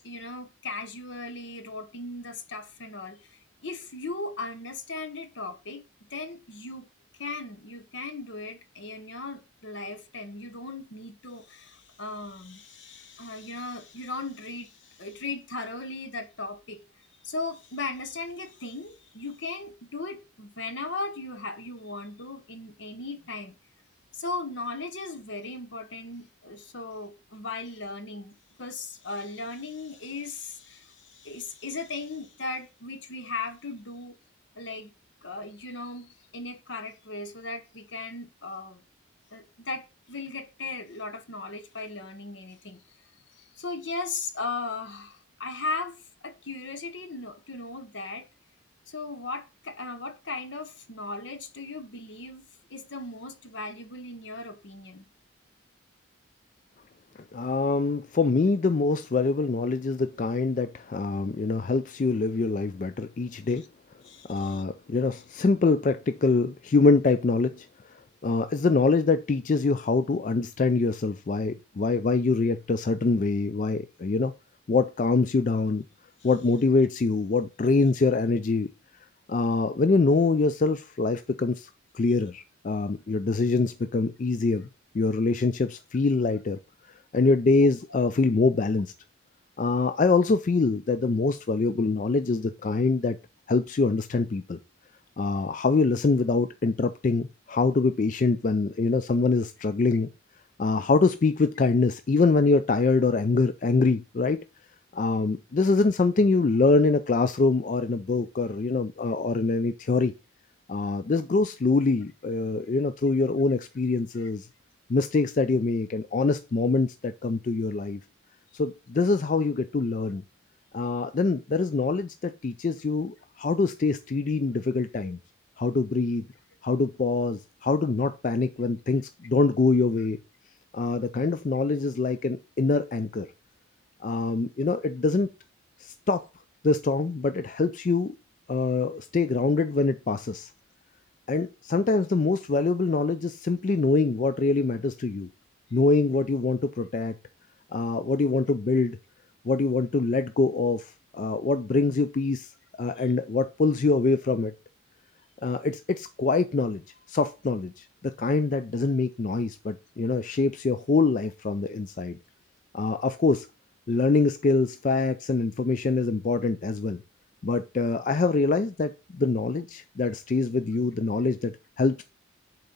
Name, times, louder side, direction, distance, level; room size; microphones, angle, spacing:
voice 1, 0.0-5.8 6.1-6.9 7.2-16.8 17.2-23.5 24.1-34.2 34.6-34.9 35.2-38.8 39.3-42.8 43.3-45.9 46.2-48.3 48.9-55.0 63.6-63.7 64.0-64.6 87.9-88.0 114.2-114.3 153.0-153.1, left 3 dB, 65° left, 1.2 m, -37 dB
voice 2, 57.3-63.6 64.3-67.7 68.2-74.3 74.7-75.8 76.2-78.7 79.3-81.7 81.9-84.7 84.9-86.6 87.1-88.9 89.6-93.2 93.5-94.6 95.2-100.1 100.6-104.4 104.9-110.1 110.7-114.5 114.9-118.0 118.5-120.2 120.7-125.2 125.6-126.2 126.6-130.2 130.7-133.3 134.0-135.3 135.8-136.2 136.6-138.2 138.5-140.5 141.3-145.3 145.7-147.1 147.7-149.0 149.5-152.5 152.8-154.5 155.4-156.8 157.1-162.2 162.7-163.5 163.9-167.0 167.4-172.0, left 3 dB, 40° left, 0.3 m, -24 dB
10.5 x 4.2 x 4.0 m
head